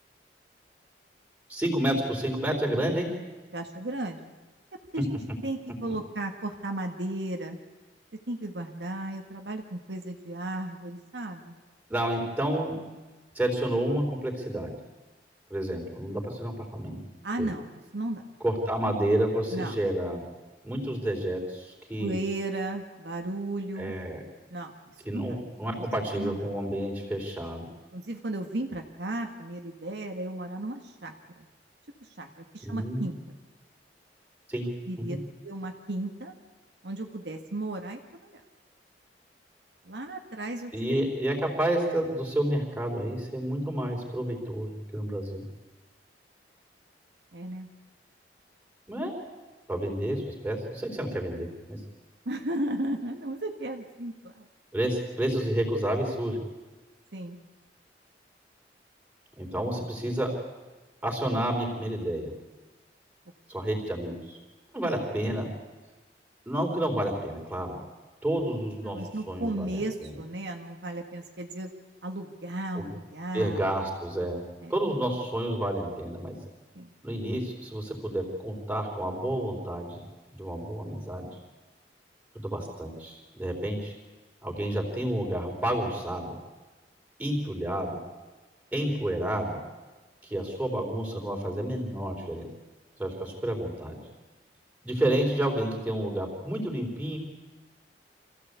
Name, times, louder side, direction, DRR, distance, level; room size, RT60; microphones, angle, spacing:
voice 1, 1.5-3.1 11.9-12.8 13.3-14.7 15.5-17.0 17.4-17.5 18.4-20.2 20.6-22.2 23.8-24.2 25.1-27.6 32.6-33.1 34.5-34.7 35.0-35.2 40.7-45.4 48.9-49.1 49.7-51.8 54.7-56.4 59.4-60.3 61.0-62.3 63.5-64.4 64.7-65.5 66.5-67.8 68.2-69.0 69.3-70.1 72.7-72.9 73.3-74.4 74.7-76.4 77.0-80.0 80.3-81.3 82.3-83.9 84.4-86.3 87.2-88.0 88.7-89.6 90.2-92.5 93.0-94.0 94.8-97.2, right 1 dB, 10° right, 0 dB, 4.1 m, -30 dB
voice 2, 3.5-4.3 4.9-7.6 8.3-11.5 17.2-18.2 19.5-19.8 22.0-24.0 24.5-24.7 25.1-25.4 26.1-26.4 27.9-31.5 32.2-33.4 34.9-35.2 35.4-36.3 36.8-38.4 39.9-41.0 47.3-47.7 52.3-54.5 57.1-57.4 68.8-71.7 72.0-73.6 74.6-74.7 76.8-76.9, right 1 dB, 70° right, 3 dB, 1.8 m, -35 dB
26.0 x 15.5 x 8.4 m, 1.2 s
head